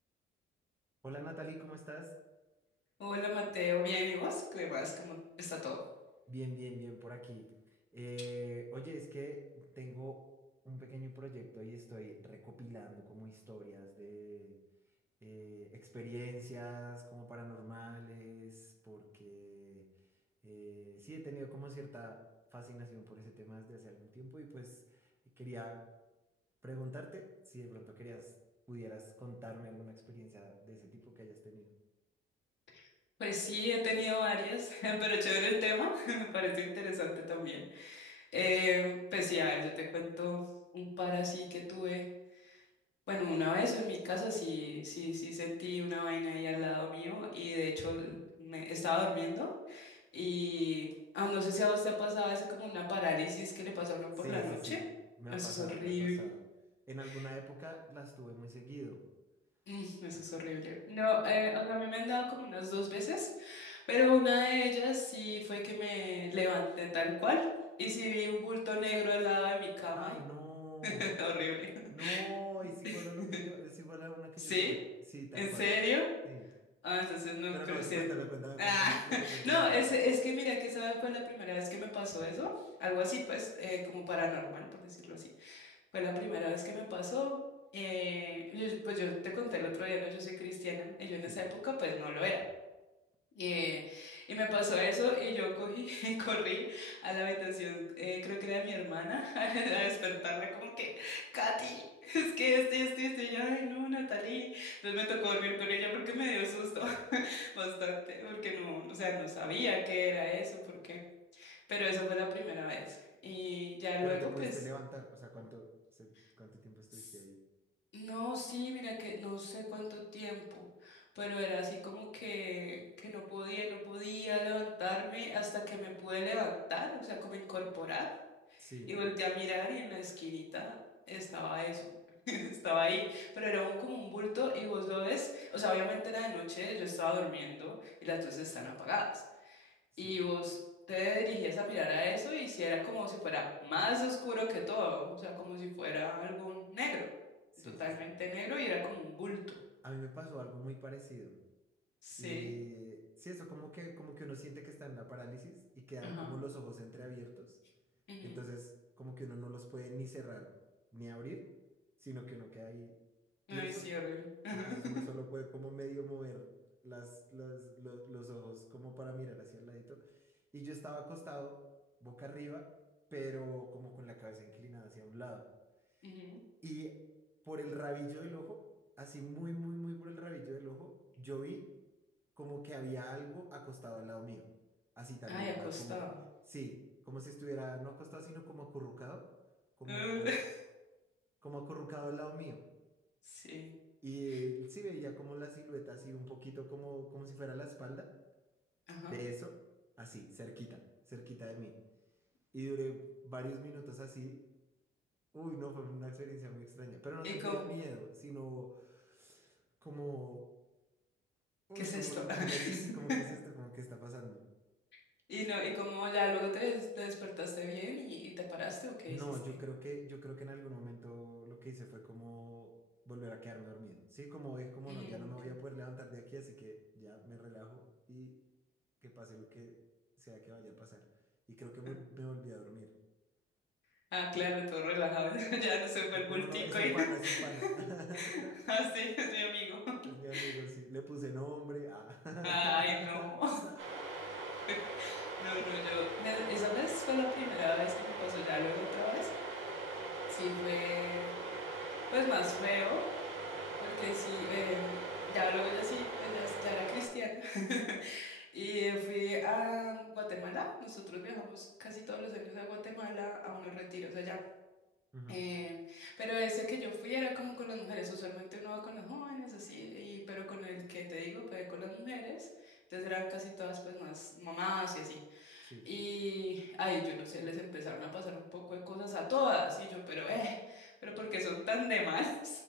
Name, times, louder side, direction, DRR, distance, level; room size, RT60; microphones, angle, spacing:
voice 1, 1.0-2.1 6.3-7.5 7.9-10.2 10.6-14.6 15.2-19.8 20.4-22.2 22.5-25.1 25.4-25.8 26.6-28.3 28.7-31.7 54.2-54.9 55.2-56.4 56.9-59.0 69.9-71.0 71.9-74.8 75.1-75.7 76.3-76.4 77.5-79.7 91.3-91.4 114.0-116.1 116.4-117.4 128.6-128.9 139.9-140.2 147.6-148.2 149.8-151.4 152.2-157.6 158.2-158.7 159.0-160.5 160.9-161.4 162.0-162.9 163.5-163.8 164.5-166.5 166.8-170.0 170.5-171.6 172.0-172.7 173.1-175.4 176.6-177.0 177.4-178.6 179.0-181.6 182.4-184.5 185.0-186.0 186.4-186.8 187.1-189.2 189.8-190.3 191.4-192.6 194.0-198.1 199.1-199.5 200.0-201.7 202.5-204.4 205.3-210.5 211.7-214.4 219.1-222.7 223.1-228.3 229.0-229.8 230.2-231.0 231.5-232.9 236.3-238.6 240.1-243.3 243.6-244.2 245.6-245.8 265.1-265.4 275.6-275.9, right 1 dB, 10° right, 1 dB, 1.1 m, -46 dB
voice 2, 3.0-5.8 32.7-32.9 33.2-40.4 40.7-42.0 42.4-42.6 43.1-50.9 51.1-54.8 55.3-56.3 57.0-57.3 59.7-67.5 67.8-70.2 70.8-71.7 72.0-72.3 72.8-73.4 74.4-74.7 75.3-76.0 76.8-78.1 78.6-87.4 87.7-92.4 93.4-111.0 111.3-114.5 116.2-116.3 116.9-117.2 117.9-128.1 128.5-130.8 131.1-131.9 132.3-140.6 140.9-147.1 147.6-149.6 152.0-152.5 156.0-156.3 158.1-158.4 163.5-164.8 176.0-176.4 185.3-186.2 189.9-190.6 193.2-193.7 194.3-194.4 198.9-199.2 207.2-207.6 211.8-212.7 213.1-213.2 215.3-219.2 224.9-225.3 234.1-236.9 237.2-237.7 238.1-239.8 240.3-240.6 242.4-243.6 245.0-249.3 250.3-251.3 252.1-253.0 253.8-255.0 255.3-264.4 265.3-282.6, left 3 dB, 65° left, -3 dB, 1.9 m, -36 dB
sound 1, 243.8-257.1, right 3 dB, 85° right, 1.4 m, -41 dB
7.1 x 3.9 x 4.6 m, 1.1 s
cardioid pair, 90°, 20 cm